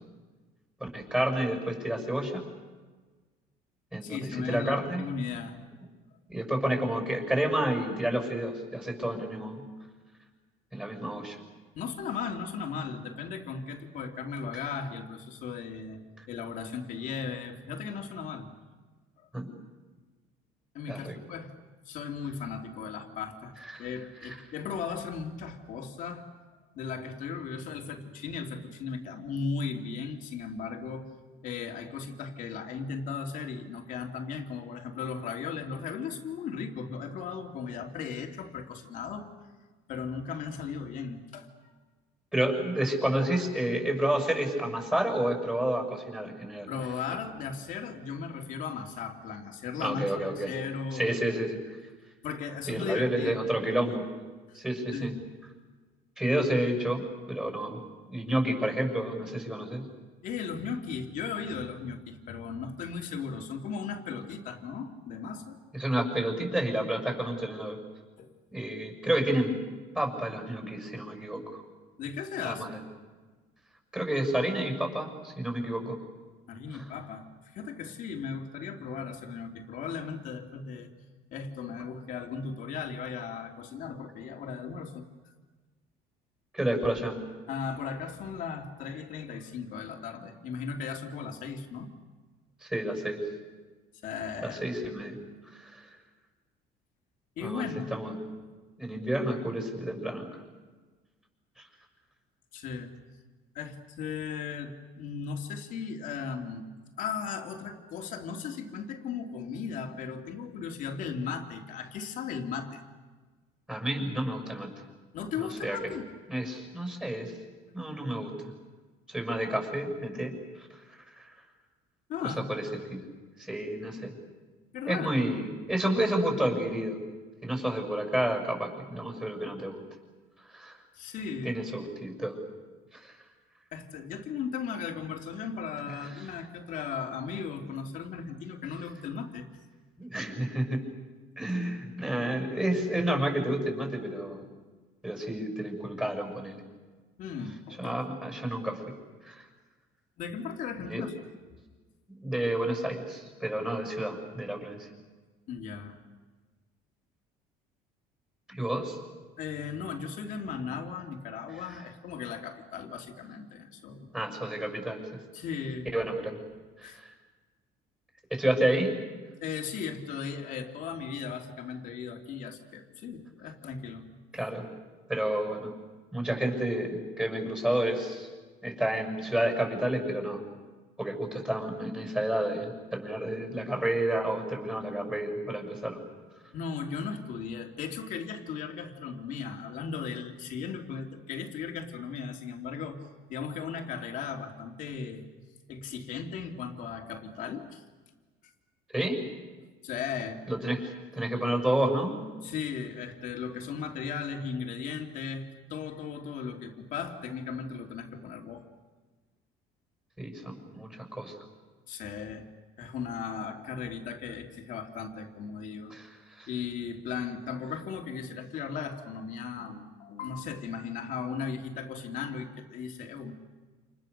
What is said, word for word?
Pones carne y después tirás cebolla en Sí, donde esa hiciste la no, no tengo carne. ni idea. Y después pones como que crema y tirás los fideos. Y haces todo en el mismo, en la misma olla. No suena mal, no suena mal. Depende con qué tipo de carne lo hagas y el proceso de elaboración que lleve. Fíjate que no suena mal. En mi Es caso, rico. pues, soy muy fanático de las pastas. He, he- he probado hacer muchas cosas de las que estoy orgulloso del fettuccine. El fettuccine me queda muy bien, sin embargo, eh, hay cositas que las he intentado hacer y no quedan tan bien, como por ejemplo los ravioles. Los ravioles son muy ricos, los he probado como ya prehechos, precocinados, pero nunca me han salido bien. Pero deci- cuando decís eh, he probado hacer, ¿es amasar o he probado a cocinar en general? Probar de hacer, yo me refiero a amasar, plan, hacer la Ah, ok, ok, masa de ok. Sí, cero, sí, sí, sí. porque eso Sí, es el lo ravioli es divertido. otro quilombo. Sí, sí, sí. Fideos he hecho, pero no. Y ñoquis, por ejemplo, no sé si conoces. Eh, los ñoquis, yo he oído de los ñoquis, pero no estoy muy seguro. Son como unas pelotitas, ¿no? De masa. Son unas pelotitas y la aplatás con un tenedor. Eh, creo que tienen papa los ñoquis, si no me equivoco. ¿De qué se hace? Además, creo que es harina y papa, si no me equivoco. Harina y papa. Fíjate que sí, me gustaría probar a hacer ñoquis. Probablemente después de esto me busque algún tutorial y vaya a cocinar, porque ya es hora de almuerzo. ¿Qué hora es por allá? Ah, por acá son las tres y treinta y cinco de la tarde. Imagino que ya son como las seis, ¿no? Sí, las seis. Sí. Las seis y media. Y Además, bueno, estamos en invierno, oscurece temprano acá. sí. Este, no sé si... em, ah, otra cosa, no sé si cuente como comida, pero tengo curiosidad del mate. ¿A qué sabe el mate? A mí no me gusta el mate. ¿No te No gusta el sé a qué. mate? Es, no sé, es. No, no me gusta. Soy más de café, de té, cosas Ah, por ese estilo. Sí, no sé. qué Es raro. muy. Es un, es un gusto adquirido. Si no sos de por acá, capaz que lo más seguro que no te guste. Tiene Sí, su gustito. este, yo tengo un tema de conversación para alguna que otra amigo, conocer a un argentino que no le guste el mate. Nah, es, es normal que te guste el mate, pero, pero sí te lo inculcaron, ponele. Hmm, Yo, yo nunca fui. ¿De qué parte de Argentina Eh, sos? De Buenos Aires, pero no de ciudad, de la provincia. Ya. ¿Y vos? Eh, no, yo soy de Managua, Nicaragua. Es como que la capital, básicamente. Eso. Ah, sos de capital. Sí. Y Sí. bueno, pero ¿estudiaste ahí? Eh, sí, estoy, eh, toda mi vida básicamente he vivido aquí, así que sí, es tranquilo. Claro. Pero bueno, mucha gente que me he cruzado es, está en ciudades capitales, pero no. Porque justo están en esa edad de terminar de la carrera o terminaron la carrera para empezar. No, yo no estudié. De hecho, quería estudiar gastronomía. Hablando del, siguiendo con esto, quería estudiar gastronomía. Sin embargo, digamos que es una carrera bastante exigente en cuanto a capital. ¿Sí? Sí, Lo tenés, tenés que poner todo vos, ¿no? sí, este, lo que son materiales, ingredientes, todo, todo, todo lo que ocupas, técnicamente lo tenés que poner vos. Sí, son muchas cosas. Sí, es una carrerita que exige bastante, como digo. Y plan, tampoco es como que quisiera estudiar la gastronomía, no sé, te imaginas a una viejita cocinando y que te dice, "Ew,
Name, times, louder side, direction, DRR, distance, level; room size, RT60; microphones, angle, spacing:
voice 1, 0.8-2.4 3.9-5.0 6.3-9.6 10.7-11.4 19.3-19.5 20.9-21.2 23.7-23.9 24.2-24.3 42.3-46.7 49.8-50.5 50.9-51.8 52.7-54.1 54.5-55.1 56.2-57.8 58.1-59.8 65.7-67.8 68.5-69.6 69.9-71.6 72.4-72.8 73.9-76.0 76.7-76.8 86.5-87.2 92.6-93.3 94.4-95.2 95.5-95.9 97.4-97.6 97.9-98.2 98.8-100.4 101.6-101.7 113.7-114.7 115.4-115.9 116.3-117.4 117.7-118.3 119.1-120.7 121.2-121.3 122.2-123.1 123.4-124.1 124.9-127.0 127.4-129.8 130.5-130.8 131.4-132.4 132.9-133.1 135.9-136.0 140.0-140.8 141.4-144.5 145.0-146.6 147.8-148.8 149.2-149.5 150.9-151.1 152.1-154.9 158.5-159.0 164.1-165.1 165.9-166.4 166.8-167.1 168.3-169.0 174.3-174.7 175.1-175.7 176.1-178.3 178.6-180.4 181.0-186.0 198.9-199.2 200.5-202.2 210.2-211.3 215.9-216.1 216.4-216.5, right 1 dB, 5° right, 3 dB, 6.6 m, -30 dB
voice 2, 4.0-5.6 11.7-16.0 16.3-18.5 20.7-21.5 21.8-23.5 23.8-26.3 26.7-31.1 31.4-39.3 39.9-41.5 46.7-51.2 52.2-53.5 54.5-54.6 54.9-55.1 60.2-65.6 68.2-68.3 72.0-72.8 76.5-77.3 77.5-80.9 81.3-85.1 87.5-91.9 94.0-94.6 97.4-97.9 102.5-102.9 103.5-106.7 107.0-112.8 115.1-116.1 116.3-116.4 122.1-122.4 124.7-125.2 130.9-131.5 133.7-139.5 147.2-148.0 150.2-151.1 155.5-156.0 159.4-164.1 165.3-165.9 166.8-167.0 169.4-174.0 186.5-193.0 193.3-195.3 195.7-197.8 198.4-198.5 199.8-200.4 202.4-208.6 211.9-212.5 212.8-216.0 216.5-223.3, left 6 dB, 50° left, 3 dB, 3.1 m, -37 dB
29.5 x 29.0 x 6.8 m, 1.3 s
cardioid pair, 160°, 17 cm